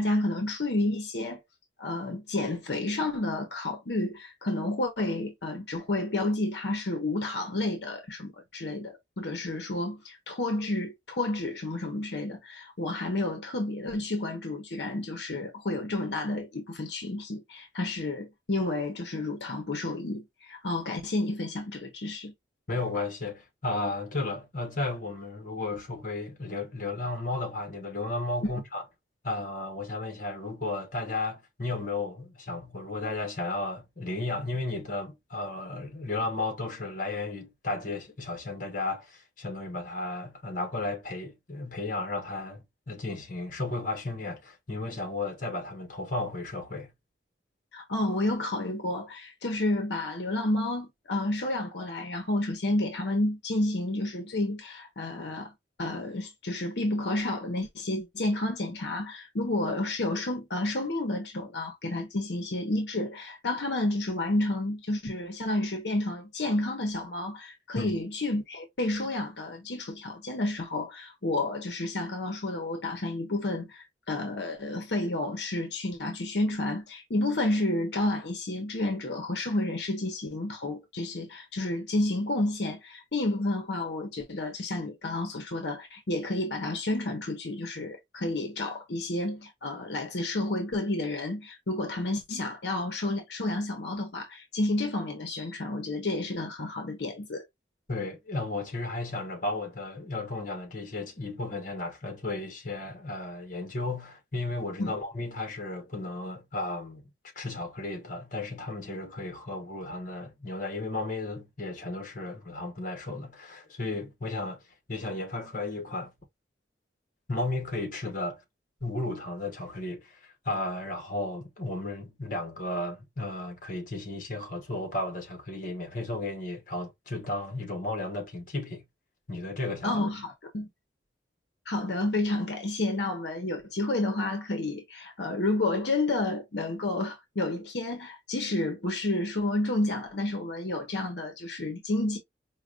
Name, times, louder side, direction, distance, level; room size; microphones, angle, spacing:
voice 1, 0.0-1.4 1.8-22.3 47.7-55.5 55.8-97.4 104.8-104.9 129.8-130.7 131.7-142.2, left 2 dB, 70° left, 0.9 m, -30 dB
voice 2, 22.7-28.8 29.2-46.9 67.8-67.9 97.9-107.1 107.3-114.6 114.9-116.1 117.3-118.4 118.8-128.8 129.3-130.0, left 2 dB, 50° left, 1.1 m, -34 dB
4.8 x 2.3 x 2.4 m
head